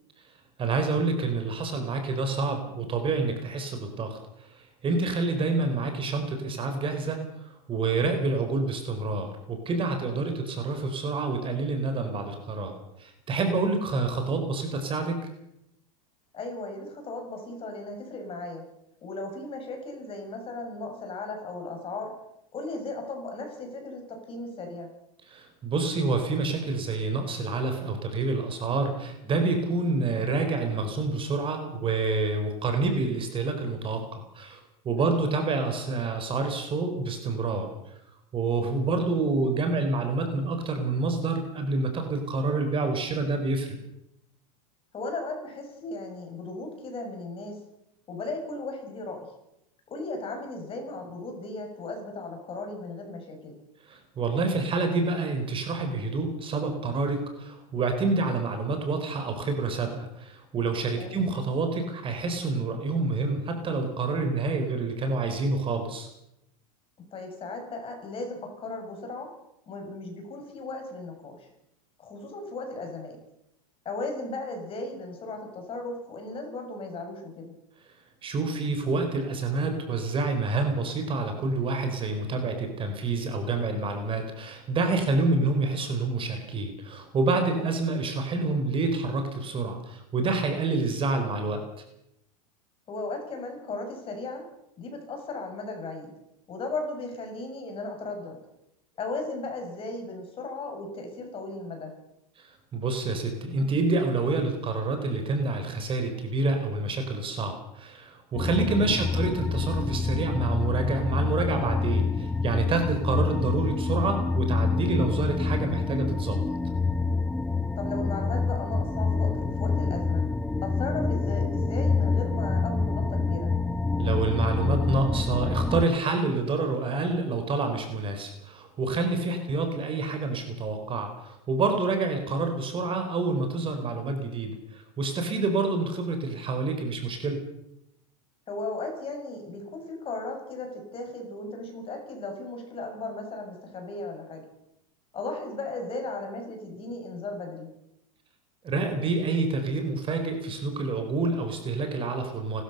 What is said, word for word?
أنا عايز أقول لِك إن اللي حصل معاكِ ده صعب وطبيعي إنِّك تحسّي بالضغط. أنتِ خلّي دايمًا معاكِ شنطة إسعاف جاهزة وراقبي العجول باستمرار، وبكده هتقدري تتصرّفي بسرعة وتقللي الندم بعد القرار. تحبّي أقول لِك خ خطوات بسيطة تساعدِك؟ أيوه، يا ريت خطوات بسيطة لإن هتفرق معايا، ولو في مشاكل زي مثلًا نقص العلف أو الأسعار، قُل لي إزاي أطبّق نفس فكرة التقييم السريع. بُصّي، هو في مشاكل زي نقص العلف أو تغيير الأسعار، ده بيكون راجع المخزون بسرعة و وقارنيه بالاستهلاك المتوقع، وبرضه تابعي أس أسعار السوق باستمرار، وبرضه جمع المعلومات من أكتر من مصدر قبل ما تاخدي القرار البيع والشرا ده بيفرق. هو أنا أوقات باحس يعني بضغوط كده من الناس، وبالاقي كل واحد ليه رأي. قُل لي أتعامل إزاي مع الضغوط ديّة وأثبت على قراري من غير مشاكل؟ والله في الحالة دي بقى أنتِ اشرحي بهدوء سبب قرارِك، واعتمدي على معلومات واضحة أو خبرة سابقة، ولو شاركتيهم إمم. خطواتِك هيحسوا إن رأيهم مهم حتى لو القرار النهائي غير اللي كانوا عايزينه خالص. طيب ساعات بقى لازم أقرر بسرعة م مش بيكون في وقت للنقاش، خصوصًا في وقت الأزمات. أوازن بقى إزاي بين سرعة التصرُّف وإن الناس برضه ما يزعلوش وكده؟ شوفي في وقت الأزمات وزعي مهام بسيطة على كل واحد زي متابعة التنفيذ أو جمع المعلومات، ده هيخليهم إنهم يحسوا إنهم مشاركين، وبعد الأزمة اشرحي لهم ليه اتحركت بسرعة، وده هيقلل الزعل مع الوقت. هو أوقات كمان القرارات السريعة دي بتأثّر على المدى البعيد، وده برضه بيخلّيني إن أنا أتردد. أوازن بقى إزاي بين السرعة والتأثير طويل المدى؟ بص يا ستي انت ادي أولوية للقرارات اللي تمنع الخسائر الكبيرة أو المشاكل الصعبة، وخليكي ماشية بطريقة التصرف السريع مع مراجعة مع المراجعة بعدين، يعني تاخدي القرار الضروري بسرعة وتعدلي لو ظهرت حاجة محتاجة تتظبط. طب لو المعلومات بقى ناقصة في وقت في وقت الأزمة، أتصرّف إزاي إزاي من غير ما أخد غلطة كبيرة؟ لو المعلومات ناقصة اختاري الحل اللي ضرره أقل لو طلع مش مناسب، وخلي فيه احتياط لأي حاجة مش متوقعة، وبرضه راجعي القرار بسرعة أول ما تظهر معلومات جديدة، واستفيدي برضه من خبرة اللي حواليك مش مشكلة. هو أوقات يعني بيكون في قرارات كده بتتاخد وأنت مش متأكد لو في مشكلة أكبر مثلًا مستخبية والّا حاجة، ألاحظ بقى إزاي العلامات اللي تدّيني إنذار بدري؟ راقبي أي تغيير مفاجئ في سلوك العجول أو استهلاك العلف والمية.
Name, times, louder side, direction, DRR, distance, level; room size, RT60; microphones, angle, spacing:
voice 1, 0.6-15.2 25.3-37.7 38.3-43.8 53.8-66.1 78.2-91.7 102.4-116.4 124.0-137.4 148.6-152.6, right 3 dB, 30° right, 6 dB, 4.3 m, -28 dB
voice 2, 10.1-10.4 16.3-18.6 19.0-22.2 22.5-24.9 35.0-35.3 44.9-47.6 48.1-49.3 49.9-53.6 61.0-61.3 67.1-69.3 69.7-71.5 72.0-73.2 73.9-77.5 87.6-87.9 92.9-94.5 94.8-96.1 96.5-98.4 99.0-101.9 108.7-109.1 117.8-120.3 120.6-123.5 129.1-129.5 138.5-144.5 145.1-147.7, left 3 dB, 30° left, 4 dB, 7.0 m, -36 dB
sound 1, 108.3-125.9, left 4 dB, 5° left, 0.7 m, -27 dB
29.5 x 13.5 x 6.8 m, 0.84 s
supercardioid pair, 120°, 19 cm